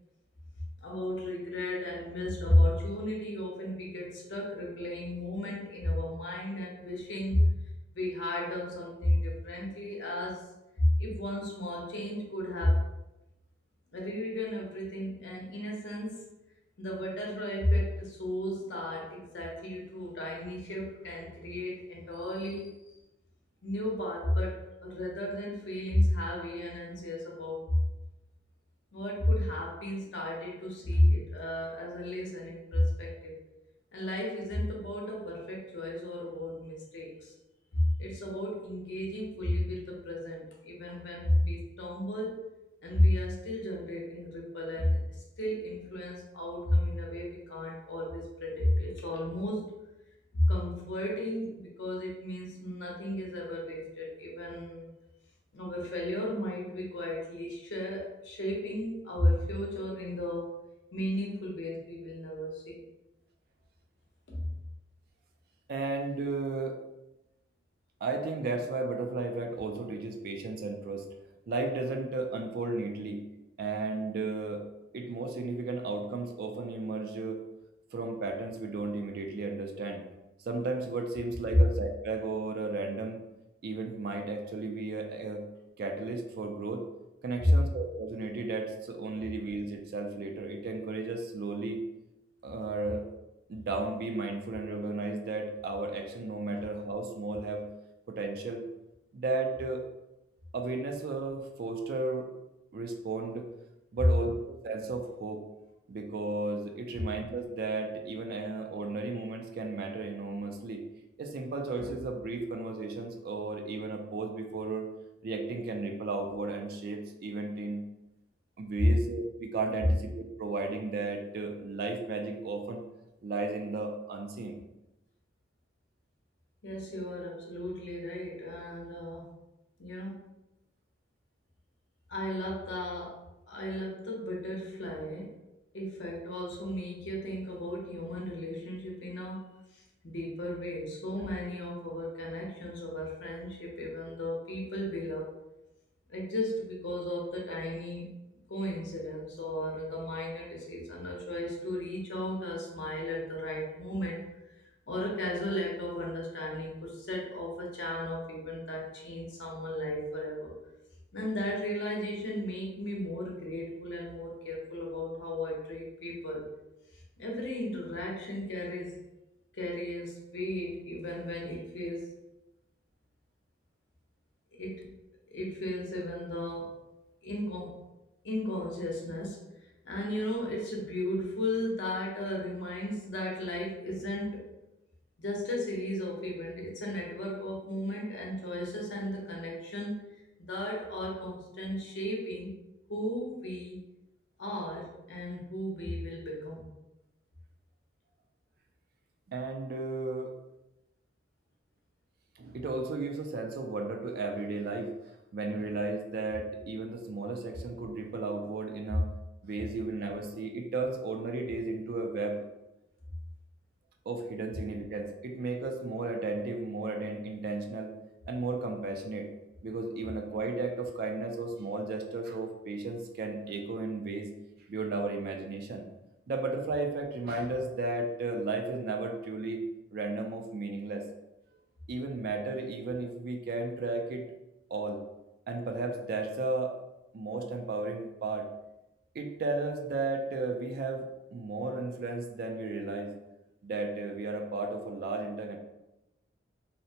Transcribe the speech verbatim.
about regret and missed opportunity. Often we get stuck replaying moment in our mind and wishing we had done something differently, as if one small change could have rewritten everything. And in a sense, the butterfly effect shows that exactly true. Tiny shift can create entirely new path. But rather than feelings heavy and anxious about what could have been, started to see it uh, as a lesson in perspective. And life isn't about a perfect choice or about mistakes. It's about engaging fully with the present, even when we stumble, and we are still generating ripple and still influence outcome in a way we can't always predict. It's almost comforting because it means nothing is ever wasted. Even our failure might be quietly sha- shaping our future in the meaningful ways we will never see. And uh, I think that's why butterfly effect also teaches patience and trust. Life doesn't uh, unfold neatly, and uh, its most significant outcomes often emerge uh, from patterns we don't immediately understand. Sometimes what seems like a setback or a random event might actually be a, a catalyst for growth, connections, or opportunity that only reveals itself later. It encourages slowly uh, down, be mindful, and recognize that our action, no matter how small, have potential. That uh, awareness uh, foster respond, but also sense of hope, because it reminds us that even uh, ordinary moments can matter enormously. A simple choices, a brief conversations, or even a pause before reacting can ripple outward and shapes event in ways we can't anticipate, providing that uh, life magic often lies in the unseen. Yes, you are absolutely right. And, uh, you know, I love the I love the butterfly effect also make you think about human relationship in a deeper way. So many of our connections, our friendship, even the people we love exist because of the tiny coincidence or the minor decision, a choice to reach out, a smile at the right moment, or a casual act of understanding could set off a chain of events that change someone's life forever. And that realization make me more grateful and more careful about how I treat people. Every interaction carries carries weight, even when it feels it it feels even the incon- inconsciousness. And you know, it's beautiful that uh, reminds that life isn't just a series of events, it's a network of movement and choices and the connection that are constant, shaping who we are and who we will become. And uh, it also gives a sense of wonder to everyday life when you realize that even the smallest action could ripple outward in a ways you will never see. It turns ordinary days into a web of hidden significance. It makes us more attentive, more atten- intentional, and more compassionate, because even a quiet act of kindness or small gestures of patience can echo in ways beyond our imagination. The butterfly effect reminds us that uh, life is never truly random or meaningless even matter, even if we can track it all. And perhaps that's the most empowering part. It tells us that uh, we have more influence than we realize, that uh, we are a part of a large interconnected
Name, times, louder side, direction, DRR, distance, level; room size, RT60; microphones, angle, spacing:
voice 1, 0.8-7.5 7.9-10.5 10.8-12.8 13.9-16.2 16.8-22.7 23.6-27.8 28.9-33.4 33.9-37.3 37.7-42.4 42.8-45.0 45.4-49.7 50.3-54.9 55.5-60.5 60.9-62.8 64.3-64.5 87.4-87.5 118.8-118.9 126.6-129.3 129.8-130.2 132.1-133.2 133.5-135.3 135.7-139.6 140.0-145.3 146.1-148.2 148.5-154.2 154.9-160.5 161.1-166.4 167.2-168.9 169.5-172.1 174.6-174.9 175.3-176.7 177.2-177.9 178.2-179.5 179.8-184.4 185.2-190.1 190.5-192.5 192.9-193.8 194.4-196.6, left 1 dB, 70° left, -1 dB, 0.7 m, -33 dB
voice 2, 65.7-66.8 68.0-71.0 71.5-73.2 73.6-74.6 74.9-77.4 77.9-80.1 80.4-83.2 83.6-85.4 85.8-86.8 87.2-91.8 92.4-93.0 93.5-97.6 98.1-98.6 99.1-99.8 100.5-102.3 102.7-103.5 103.9-105.4 105.9-110.8 111.2-114.9 115.2-117.8 118.6-122.8 123.2-124.6 141.2-141.3 199.3-200.3 202.4-204.9 205.3-209.1 209.4-212.5 214.1-218.0 218.3-219.3 219.6-224.3 224.7-225.9 226.3-229.6 229.9-231.0 231.9-234.2 234.7-235.0 235.5-236.8 237.1-238.5 239.1-243.1 243.6-245.6, right 3 dB, 55° right, 4 dB, 0.3 m, -34 dB
2.7 x 2.1 x 2.7 m, 0.94 s
head